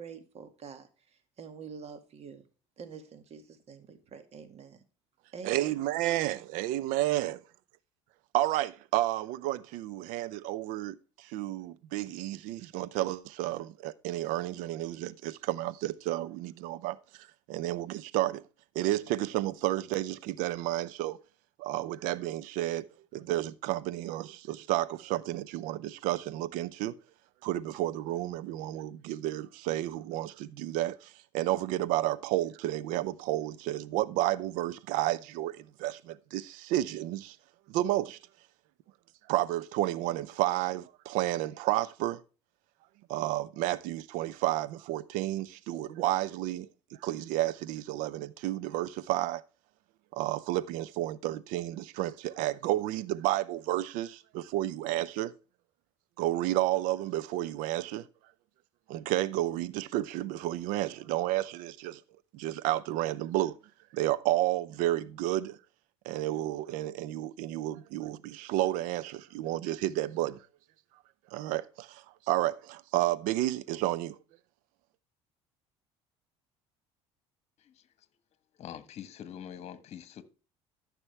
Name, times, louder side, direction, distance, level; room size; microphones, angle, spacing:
voice 1, 0.0-2.5 2.8-4.8 5.3-5.7, right 6 dB, 45° right, 2.0 m, -47 dB
voice 2, 5.4-7.4 8.3-17.0 17.5-18.4 18.7-21.2 21.6-22.9 23.1-26.9 27.4-37.4 37.7-38.2 39.3-42.2 43.1-46.7 47.0-49.4 50.1-55.3 56.2-58.0 58.9-62.0 62.3-63.6 63.9-65.6 66.0-70.4 71.3-74.2, right 15 dB, 70° right, 0.7 m, -31 dB
voice 3, 78.6-80.2, left 9 dB, 50° left, 1.4 m, -44 dB
14.0 x 6.1 x 3.3 m
hypercardioid pair, 75°, 14 cm